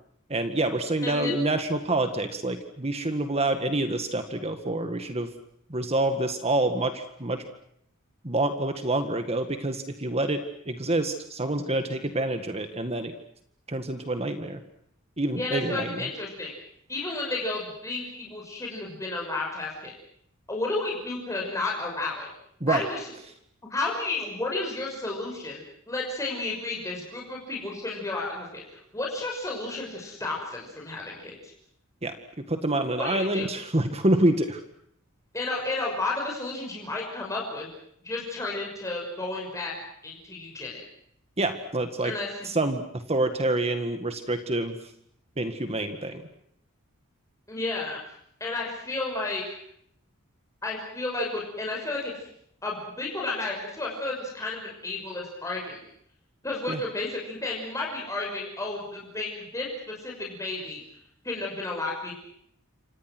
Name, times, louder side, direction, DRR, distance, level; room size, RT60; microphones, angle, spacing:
voice 1, 0.3-5.3 5.7-7.4 8.2-10.4 10.7-13.1 13.7-14.6 15.2-16.1 22.6-22.8 32.0-32.1 32.5-34.6 41.4-42.1 42.4-44.8 45.4-46.2 56.7-56.8, right 2 dB, 30° right, 8 dB, 1.9 m, -27 dB
voice 2, 1.0-1.3 15.3-16.5 16.9-19.9 20.5-22.3 22.7-23.0 23.6-25.6 25.9-31.4 33.0-33.5 35.3-37.7 38.0-39.7 40.0-40.8 42.0-42.4 47.5-48.0 48.4-49.6 50.6-52.3 52.6-55.8 56.4-60.8 61.2-62.1, left 2 dB, 15° left, -2 dB, 6.0 m, -32 dB
28.0 x 27.0 x 6.2 m, 0.70 s
head